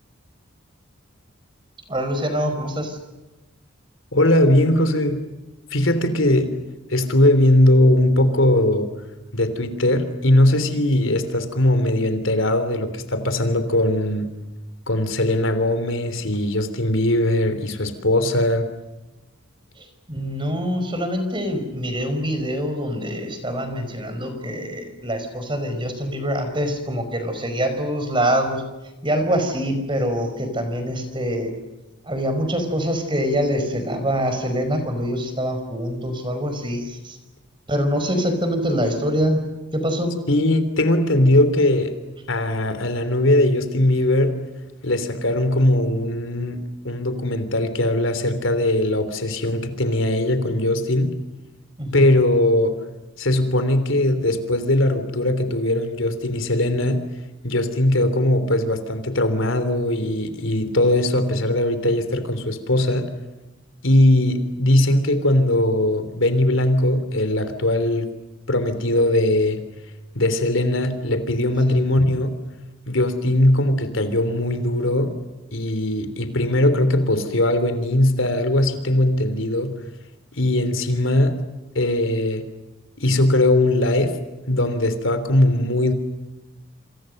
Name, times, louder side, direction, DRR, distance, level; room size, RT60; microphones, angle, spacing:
voice 1, 1.9-3.0 19.8-28.6 29.0-31.5 32.1-37.2 37.7-39.4 39.7-40.1 51.8-52.1 71.7-71.8, equal, 25° right, 7 dB, 5.1 m, -24 dB
voice 2, 4.1-5.2 5.7-6.5 6.9-8.9 9.3-14.3 14.9-18.7 40.3-41.9 42.3-44.4 44.8-51.1 51.9-52.8 53.2-57.0 57.4-63.1 63.8-68.1 68.5-69.6 70.1-72.3 72.9-75.2 75.5-79.8 80.3-81.4 81.7-82.4 83.0-84.2 84.5-85.9, left 1 dB, 75° left, 10 dB, 3.4 m, -20 dB
27.5 x 27.5 x 6.6 m, 1.0 s
head